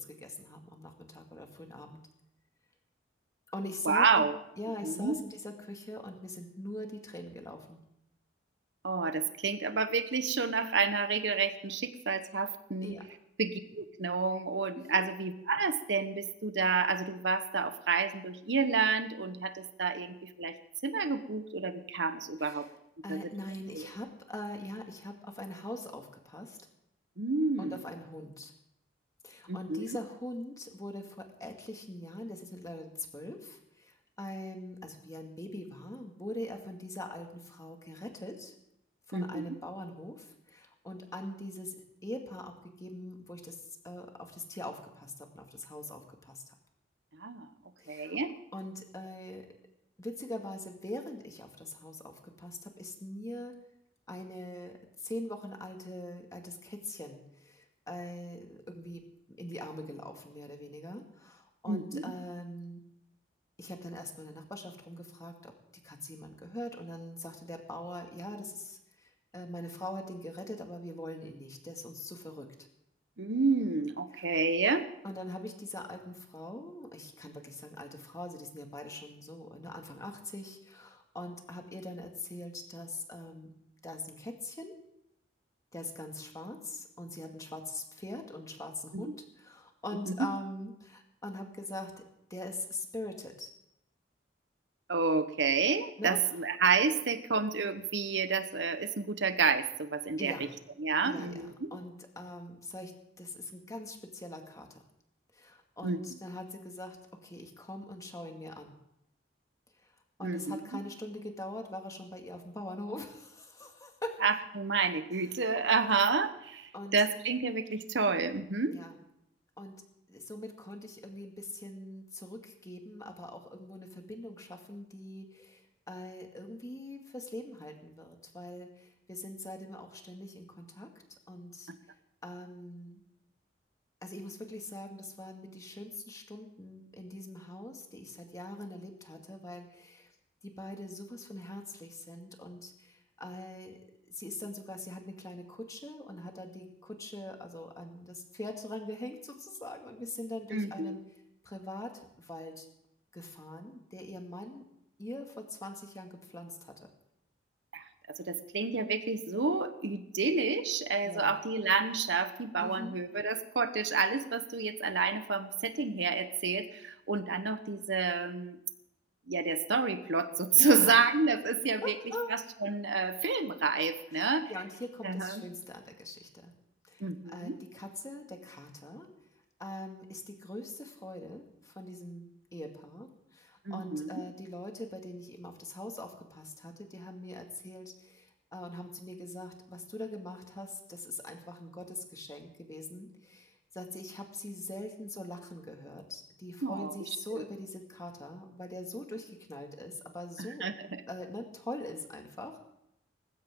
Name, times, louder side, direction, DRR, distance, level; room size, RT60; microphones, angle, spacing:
voice 1, 0.0-2.0 3.5-4.3 4.6-7.8 12.8-13.0 14.8-15.0 22.4-22.7 23.0-26.6 27.6-28.5 29.2-38.5 39.1-41.7 42.0-46.5 47.8-48.2 48.5-49.5 50.0-53.6 54.1-59.0 59.4-62.8 63.6-65.5 65.8-72.5 74.1-74.2 75.0-83.5 83.8-84.7 85.7-92.0 92.3-93.5 96.0-96.2 100.2-100.5 101.0-102.9 103.2-104.8 105.3-107.0 107.2-108.7 110.2-114.2 116.7-117.0 118.7-119.0 119.6-119.8 120.1-130.9 131.3-131.7 132.2-133.0 134.0-140.1 140.4-143.8 144.1-151.0 151.4-152.7 153.1-154.6 155.0-156.7 161.0-161.4 162.6-163.0 170.6-171.0 171.8-172.3 174.1-176.5 176.8-179.1 179.6-200.7 201.1-202.6, left 1 dB, 20° left, 3 dB, 2.2 m, -43 dB
voice 2, 3.8-4.4 4.8-5.2 8.8-12.9 13.4-20.5 20.8-22.7 23.1-23.2 23.7-23.9 27.2-27.8 29.5-30.0 39.1-39.6 47.2-47.5 47.9-48.3 61.7-62.1 73.2-74.8 88.9-89.1 90.1-90.2 94.9-100.3 100.8-101.7 105.8-106.0 110.2-110.8 114.2-118.7 131.7-131.8 150.5-151.0 157.7-157.8 158.2-168.6 169.3-172.0 172.3-174.5 175.0-175.4 177.0-177.6 183.6-184.2 196.6-196.9 197.3-197.4 200.4-200.9, right 4 dB, 85° right, 11 dB, 1.1 m, -30 dB
19.5 x 16.0 x 3.8 m, 0.80 s
head